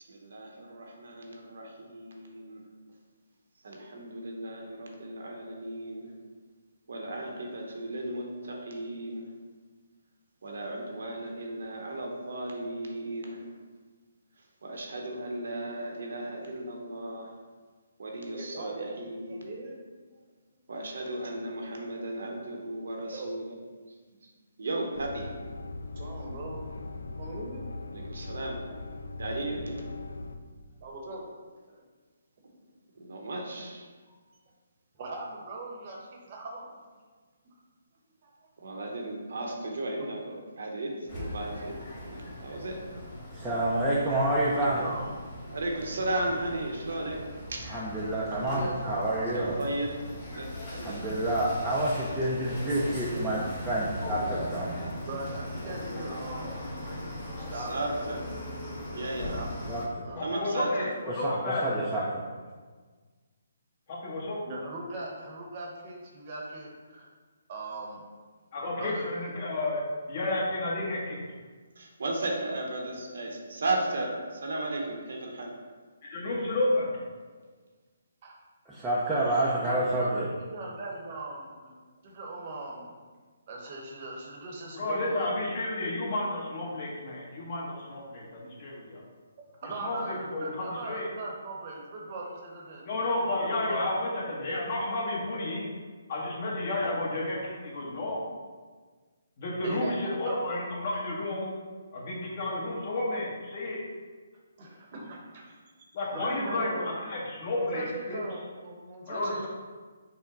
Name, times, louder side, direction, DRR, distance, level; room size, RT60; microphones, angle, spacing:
voice 1, 0.0-2.6 3.6-6.1 6.9-9.3 10.4-13.5 14.6-17.3 18.0-19.5 20.7-23.5 24.6-25.3 27.9-28.6 29.2-30.0 32.4-32.5 32.9-33.9 38.6-41.8 42.1-42.8 45.5-47.2 47.5-47.7 49.3-49.9 50.3-51.1 57.5-58.2 58.9-59.3 60.2-60.9 71.8-74.1 74.4-75.5, right 2 dB, 70° right, 0 dB, 0.9 m, -35 dB
voice 2, 18.3-19.0 19.3-19.8 20.1-20.2 23.1-23.3 26.0-27.6 30.8-31.2 31.7-31.8 34.1-34.3 34.9-36.7 42.4-42.5 44.6-45.0 48.4-49.3 55.0-57.7 59.3-60.2 64.4-67.1 67.5-68.0 68.8-69.1 78.2-78.3 79.1-82.9 83.5-85.4 89.5-92.9 93.6-94.1 97.8-97.9 99.6-100.5 104.6-105.6 106.1-107.0 107.5-109.5, right 2 dB, 40° right, -1 dB, 0.9 m, -40 dB
sound 1, 24.9-30.3, left 2 dB, 90° left, 0.4 m, -40 dB
sound 2, 41.1-59.8, left 1 dB, 20° left, 1.5 m, -39 dB
voice 3, 43.3-44.8 47.6-49.6 50.8-54.8 55.6-56.0 59.7-59.8 61.1-62.2 78.7-80.3, right 1 dB, 5° right, -9 dB, 0.5 m, -28 dB
voice 4, 60.2-60.9 61.1-61.6 63.9-64.4 68.5-71.2 76.1-76.9 84.8-89.0 89.8-91.1 92.8-95.6 96.1-98.2 99.4-101.5 101.9-103.8 105.9-108.2 109.1-109.5, left 2 dB, 40° left, -4 dB, 1.1 m, -31 dB
5.7 x 2.1 x 3.9 m, 1.4 s
hypercardioid pair, 155°, 0 cm